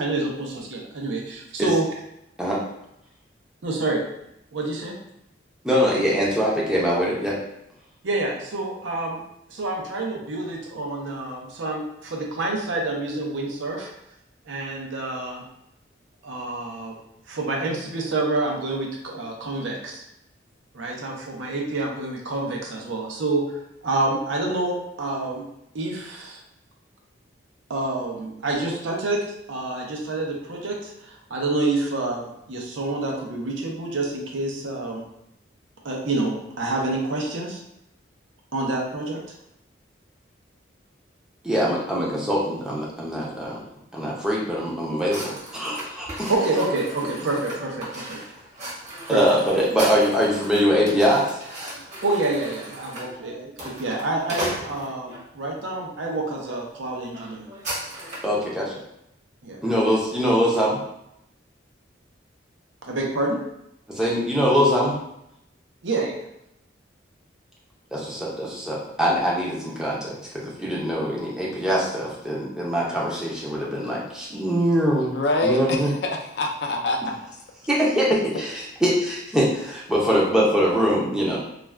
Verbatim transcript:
I know it's almost circular. Anyway, so... Uh-huh. No, sorry. What did you say? No, no, yeah, Anthropic came out with it, yeah. Yeah, yeah. So, um, so I'm trying to build it on, uh, so I'm, for the client side, I'm using Windsurf, and uh, uh, for my M C P server, I'm going with uh, Convex, right? And for my A P I, I'm going with Convex as well. So, um, I don't know um, if, um, I just started, uh, I just started the project. I don't know if uh, you're someone that could be reachable, just in case, um, uh, you know, I have any questions on that project. Yeah, I'm a, I'm a consultant. I'm not, I'm not, uh, I'm not free, but I'm, I'm available. Okay, okay, okay, perfect, perfect. perfect. Uh, but but are you are you familiar with A P Is? Oh yeah, yeah, yeah. I'm okay. Yeah, I, I uh, right now I work as a cloud engineer. Okay, gotcha. Yeah. You know those, you know those something? I beg your pardon? I say, you know a little something? Yeah. That's what's up, that's what's up. I, I needed some context, because if you didn't know any A P I stuff, then, then my conversation would have been like, right? but for the but for the room, you know,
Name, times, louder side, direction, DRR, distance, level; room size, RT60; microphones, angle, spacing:
voice 1, 0.0-1.9 3.6-4.0 4.5-4.9 8.0-9.2 9.5-13.9 14.5-15.4 16.2-17.0 17.3-20.0 20.7-25.4 25.7-26.4 27.7-35.0 35.8-37.6 38.5-39.2 46.3-48.2 49.1-49.2 52.0-57.5 59.4-59.6 62.8-63.4 65.8-66.1, right 2 dB, 80° right, 0 dB, 0.6 m, -27 dB
voice 2, 5.6-7.4 41.4-43.6 43.9-46.3 49.1-51.4 58.2-58.7 59.6-60.8 63.9-64.9 67.9-75.9 77.7-78.1 78.4-81.4, equal, 5° right, -5 dB, 0.5 m, -23 dB
sound 1, 45.1-55.2 55.8-56.1 56.4-56.6 56.8-58.3, right 1 dB, 40° right, 0.8 m, -36 dB
voice 3, 75.0-77.2, left 2 dB, 60° left, 2 dB, 0.4 m, -25 dB
2.4 x 2.2 x 3.2 m, 0.82 s
head